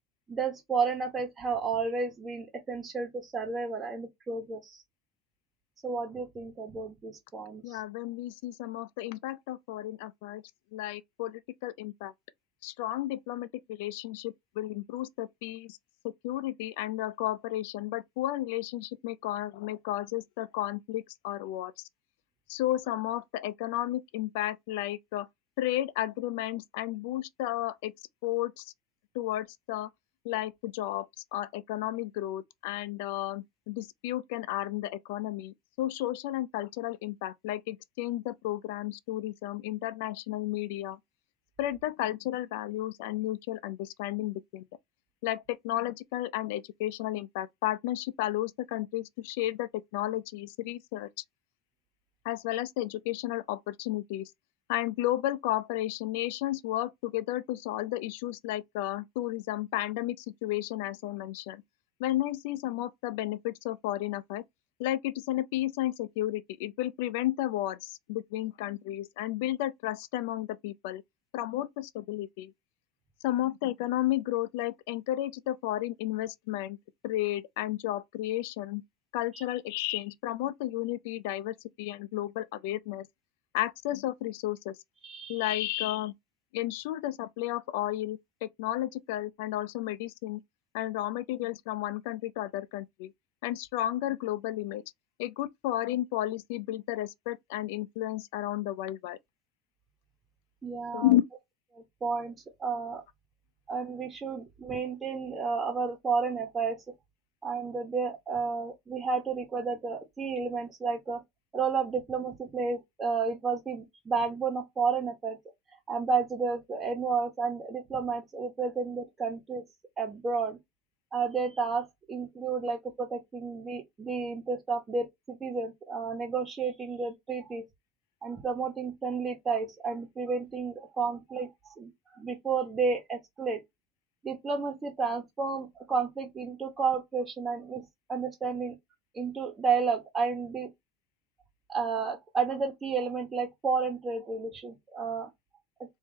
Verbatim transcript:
Thus, foreign affairs have always been essential to survival and progress. So, what do you think about these points? Yeah, when we see some of the impact of foreign affairs, like political impact, strong diplomatic relationship will improve the peace, security, and uh, cooperation. But poor relationship may cause may causes the conflicts or wars. So some of the economic impact, like uh, trade agreements, and boost the exports towards the like jobs or economic growth, and uh, dispute can harm the economy. So social and cultural impact, like exchange the programs, tourism, international media, spread the cultural values and mutual understanding between them. Like technological and educational impact, partnership allows the countries to share the technologies, research, as well as the educational opportunities. And global cooperation, nations work together to solve the issues like uh, tourism, pandemic situation, as I mentioned. When I see some of the benefits of foreign affairs, like it is in a peace and security, it will prevent the wars between countries and build the trust among the people, promote the stability. Some of the economic growth, like encourage the foreign investment, trade, and job creation, cultural exchange, promote the unity, diversity, and global awareness, access of resources, like uh, ensure the supply of oil, technological, and also medicine and raw materials from one country to other country, and stronger global image. A good foreign policy build the respect and influence around the worldwide. So, Yeah, good points. Uh, and we should maintain uh, our foreign affairs. And there, uh, we have to require that uh, key elements like uh, role of diplomacy plays. Uh, it was the backbone of foreign affairs. Ambassadors, envoys, and diplomats represent their countries abroad. Uh, their tasks include like uh, protecting the, the interest of their citizens, uh, negotiating the treaties, and promoting friendly ties and preventing conflicts before they escalate. Diplomacy transforms conflict into cooperation and misunderstanding into dialogue. And the, uh, another key element like foreign trade relations. Uh,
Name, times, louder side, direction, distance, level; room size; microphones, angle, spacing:
voice 1, 0.3-4.8 5.8-7.8 79.3-79.4 85.0-85.4 100.6-101.1 101.7-103.0 103.7-106.8 107.4-111.2 111.5-115.4 115.9-119.6 120.0-120.6 121.1-127.6 128.2-133.6 134.2-138.8 139.1-140.7 141.7-145.3, right 5 dB, 25° right, 1.3 m, -31 dB
voice 2, 7.6-10.4 10.7-12.1 12.6-15.8 16.0-21.7 22.5-25.3 25.6-27.9 28.2-28.7 29.1-29.9 30.2-31.1 31.3-41.0 41.6-44.6 45.2-51.1 52.2-54.3 54.7-61.6 62.0-64.4 64.8-71.0 71.3-72.5 73.2-76.8 77.0-78.8 79.1-83.1 83.5-84.7 85.3-86.1 86.5-90.4 90.7-93.1 93.4-94.8 95.2-99.2 100.9-101.3, left 14 dB, 75° left, 0.5 m, -32 dB
3.6 x 2.7 x 4.0 m
supercardioid pair, 110°, 0 cm